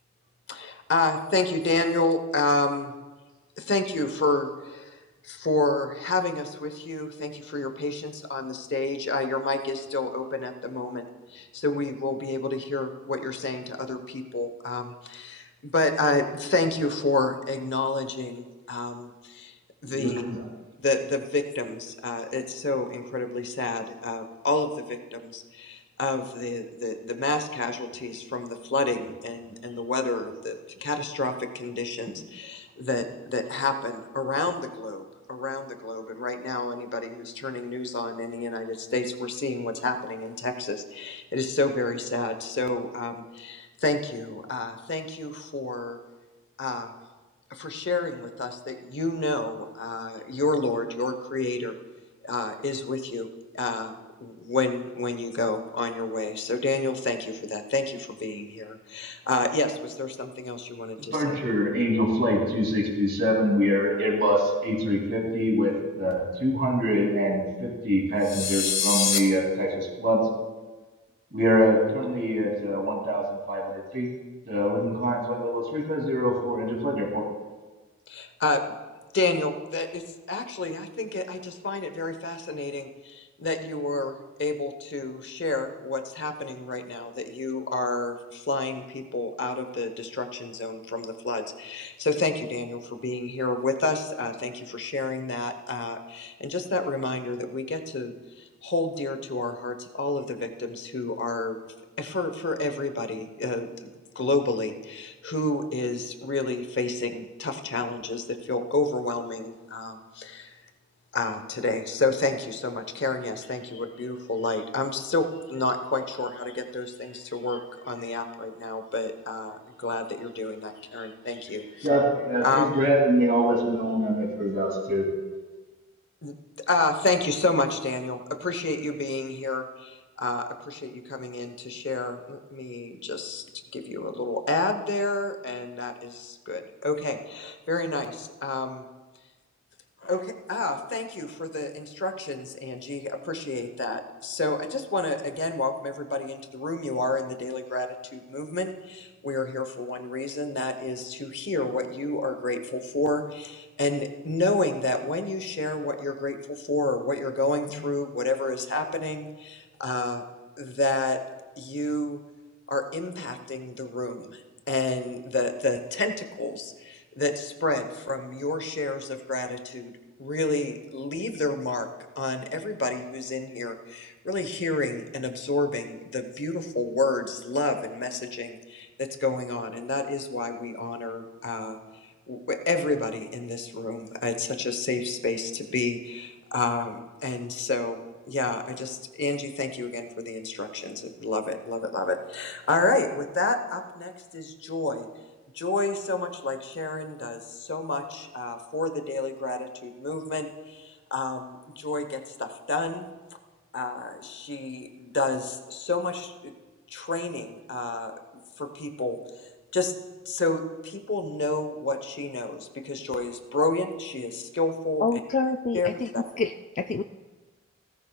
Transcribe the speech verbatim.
Uh, thank you, Daniel. Um, thank you for for having us with you. Thank you for your patience on the stage. Uh, your mic is still open at the moment, so we will be able to hear what you're saying to other people. Um, but uh, thank you for acknowledging um, the, the the victims. Uh, it's so incredibly sad. Uh, all of the victims of the, the, the mass casualties from the flooding and, and the weather, the catastrophic conditions that that happen around the globe, around the globe. And right now, anybody who's turning news on in the United States, we're seeing what's happening in Texas. It is so very sad. So um, thank you. Uh, thank you for uh, for sharing with us that you know uh, your Lord, your Creator, uh, is with you uh, when when you go on your way. So Daniel, thank you for that. Thank you for being here. Uh, yes, was there something else you wanted to Departure, say? Angel Flight two six two seven. We are Airbus A three fifty with uh, two hundred fifty passengers from the uh, Texas floods. We are uh, currently at uh, one thousand five hundred feet uh, within climb flight level three five zero for Angel Flight Airport. Uh, Daniel, that is actually, I think it, I just find it very fascinating that you were able to share what's happening right now, that you are flying people out of the destruction zone from the floods. So thank you, Daniel, for being here with us. Uh, thank you for sharing that. Uh, and just that reminder that we get to hold dear to our hearts all of the victims who are, for, for everybody uh, globally, who is really facing tough challenges that feel overwhelming um, Uh, today. So thank you so much. Karen, yes, thank you. What beautiful light. I'm still not quite sure how to get those things to work on the app right now, but uh, I'm glad that you're doing that, Karen. Thank you. Yeah, uh, um, Brad, you always known it for us too. Uh, thank you so much, Daniel. Appreciate you being here. Uh, appreciate you coming in to share. Let me just give you a little ad there, and that is good. Okay, very nice. Um, Okay, ah, thank you for the instructions, Angie. Appreciate that. So I just want to, again, welcome everybody into the room. You are in the Daily Gratitude Movement. We are here for one reason, that is to hear what you are grateful for, and knowing that when you share what you're grateful for or what you're going through, whatever is happening, uh, that you are impacting the room, and the, the tentacles that spread from your shares of gratitude really leave their mark on everybody who's in here, really hearing and absorbing the beautiful words, love, and messaging that's going on. And that is why we honor uh, everybody in this room. It's such a safe space to be. Um, and so, yeah, I just, Angie, thank you again for the instructions. Love it, love it, love it. All right, with that, up next is Joy. Joy, so much like Sharon, does so much uh, for the Daily Gratitude Movement. Um, Joy gets stuff done. Uh, she does so much training uh, for people, just so people know what she knows, because Joy is brilliant, she is skillful. Oh, and Dorothy, I think, I think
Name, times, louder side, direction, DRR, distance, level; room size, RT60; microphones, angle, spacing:
voice 1, 0.5-2.9 3.6-5.0 5.2-19.5 19.8-20.2 20.8-46.0 46.6-46.9 47.5-51.8 52.2-53.3 53.5-61.4 78.1-78.6 79.1-98.1 98.6-101.6 102.0-103.9 104.1-110.5 111.1-121.9 122.4-122.8 126.2-126.4 126.7-133.4 133.7-138.8 140.0-160.2 160.6-161.2 161.6-162.2 162.7-164.4 164.7-169.9 170.2-171.9 172.2-181.8 182.3-188.0 188.3-195.1 195.5-203.0 203.7-206.5 206.9-208.2 208.6-209.2 209.7-209.9 210.3-215.1 215.7-216.2, left 3 dB, 60° left, 9 dB, 1.0 m, -29 dB
voice 2, 19.9-20.4 61.1-70.2 71.3-74.1 74.5-77.2 121.8-125.0, equal, 50° right, -1 dB, 2.6 m, -24 dB
sound 1, 68.2-69.2, left 8 dB, 85° left, 1.3 m, -24 dB
voice 3, 215.0-216.1 216.4-217.0, left 4 dB, 40° left, 7 dB, 0.3 m, -27 dB
17.0 x 15.0 x 2.3 m, 1.3 s
head